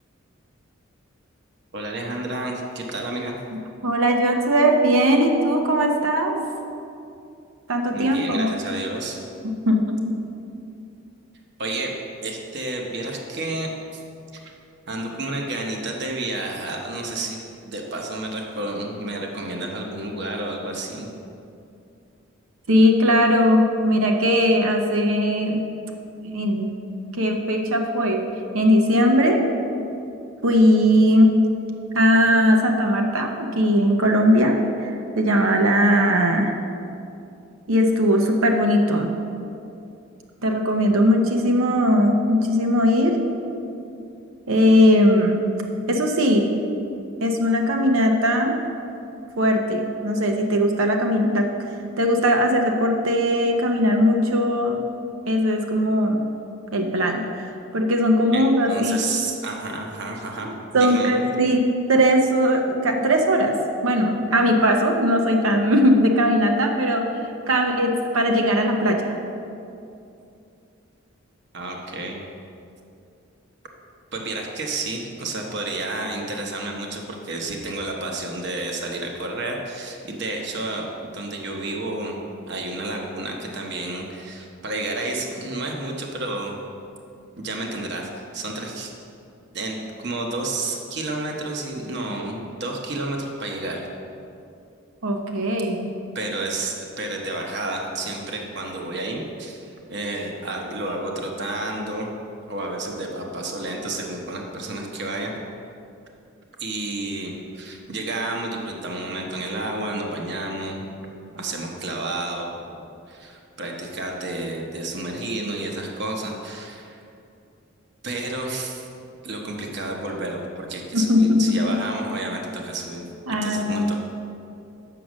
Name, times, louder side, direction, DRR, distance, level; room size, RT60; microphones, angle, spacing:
voice 1, 1.7-3.4 7.9-9.2 11.6-11.9 12.2-14.0 14.3-14.5 14.9-17.4 17.6-21.1 58.3-61.2 71.5-72.2 74.1-80.9 81.1-82.2 82.5-86.6 87.4-88.9 89.5-93.8 96.1-102.1 102.5-105.3 106.6-117.0 118.0-118.8 119.2-124.0, right 2 dB, 50° right, 1 dB, 1.1 m, -30 dB
voice 2, 3.8-6.4 7.7-8.5 9.7-10.2 22.7-25.6 26.2-26.8 27.1-28.3 28.5-29.5 30.4-31.4 31.9-36.6 37.7-39.1 40.4-43.2 44.5-45.5 45.9-46.6 47.2-48.6 49.4-51.5 52.0-54.8 55.3-56.2 56.7-59.1 60.4-63.6 63.8-69.1 95.0-95.9 120.9-121.8 123.3-123.9, equal, 75° right, 3 dB, 0.8 m, -19 dB
7.8 x 6.2 x 6.3 m, 2.6 s
head